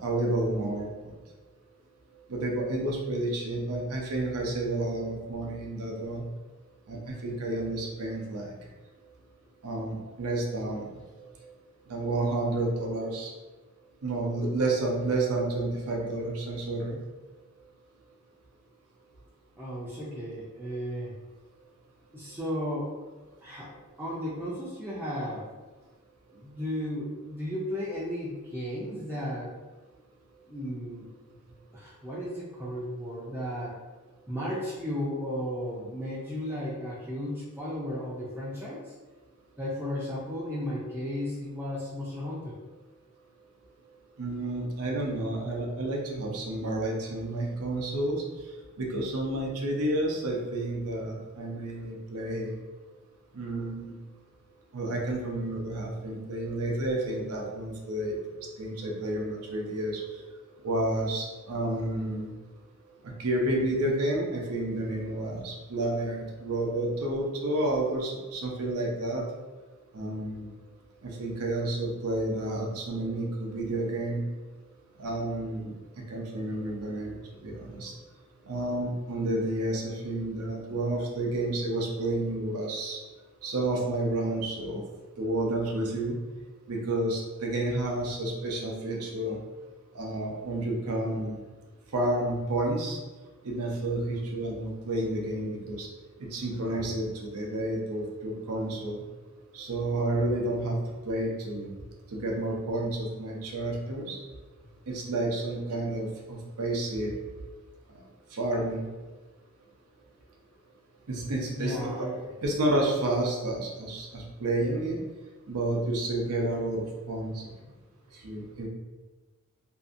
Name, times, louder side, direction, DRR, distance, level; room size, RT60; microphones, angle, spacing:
voice 1, 0.0-1.1 2.3-6.2 6.9-8.5 9.6-10.9 11.9-13.3 14.0-17.0 44.2-48.2 48.8-52.6 53.3-53.9 54.7-60.0 60.6-62.3 63.0-69.2 69.9-70.5 71.0-74.2 75.0-75.7 76.1-77.1 77.4-77.9 78.5-83.0 83.4-84.8 85.2-86.1 86.7-89.4 89.9-91.4 91.9-93.0 93.4-95.9 96.3-99.0 99.5-100.8 101.0-101.7 102.1-104.2 104.9-107.1 108.3-108.9 111.1-111.9 112.4-115.0 115.5-117.4 118.2-118.7, right 1 dB, 85° right, -1 dB, 0.6 m, -30 dB
voice 2, 19.6-21.1 22.1-22.9 23.4-23.7 24.0-25.5 26.3-29.5 30.5-31.1 31.7-33.7 34.3-38.9 39.6-42.6 111.5-112.2, equal, 10° right, -8 dB, 0.4 m, -34 dB
2.6 x 2.4 x 2.5 m, 1.3 s
head